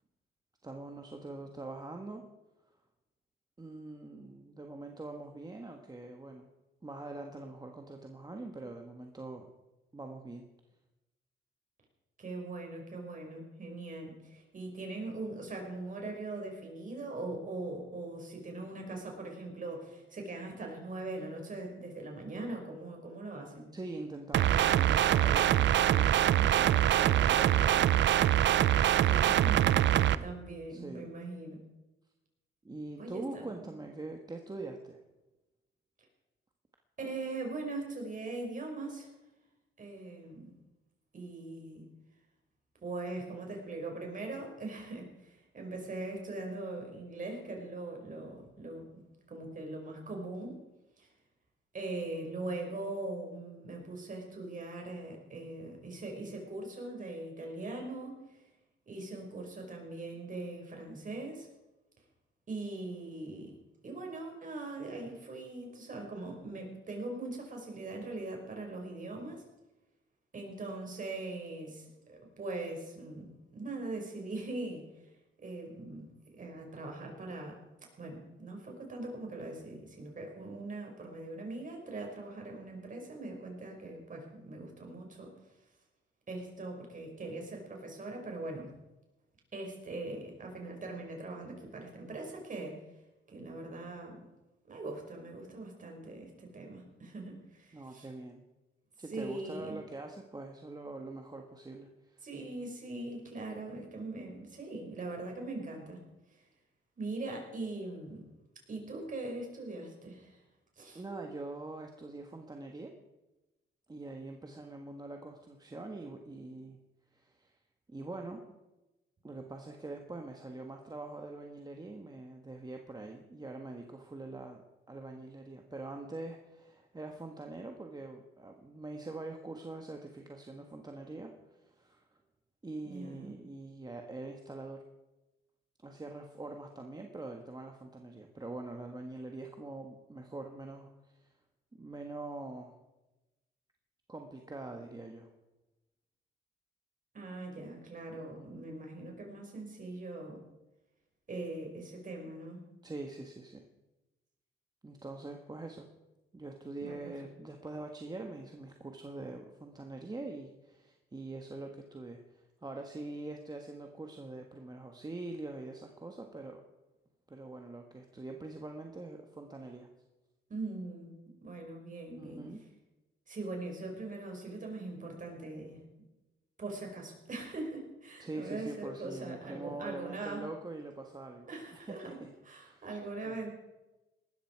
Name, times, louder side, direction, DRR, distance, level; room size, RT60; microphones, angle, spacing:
voice 1, 0.6-2.3 3.6-6.5 6.8-9.5 9.9-10.5 23.7-28.3 29.8-30.2 30.7-31.1 32.6-35.0 97.7-98.4 99.0-102.3 110.9-112.9 113.9-116.8 117.1-117.6 117.9-118.4 119.2-124.6 124.9-132.0 132.6-134.8 135.8-141.3 141.7-142.8 144.1-145.3 148.2-148.6 152.8-153.7 154.8-155.9 156.3-166.6 167.3-169.9 172.2-172.6 178.2-182.3 182.6-182.9 183.2-183.4, right 2 dB, 20° right, 3 dB, 1.6 m, -44 dB
voice 2, 12.2-23.7 28.8-29.7 30.2-31.6 33.0-33.5 37.0-39.1 39.8-40.5 41.1-41.8 42.8-49.0 49.3-50.6 51.0-51.1 51.7-58.4 58.9-61.5 62.5-63.5 63.8-69.4 70.3-74.9 75.4-77.6 78.0-85.3 86.3-88.7 89.5-92.8 93.3-94.2 94.6-98.1 99.1-99.8 102.2-106.0 106.3-106.4 107.0-108.3 108.7-110.4 110.8-111.0 132.8-133.3 147.1-150.4 151.3-152.6 156.8-157.1 170.5-172.4 173.3-175.8 176.6-180.5 181.5-182.2 182.4-183.5, right 2 dB, 40° right, 2 dB, 5.5 m, -41 dB
sound 1, 24.3-30.1, right 12 dB, 65° right, 0.6 m, -24 dB
18.5 x 13.0 x 4.7 m, 1.0 s
cardioid pair, 90°, 20 cm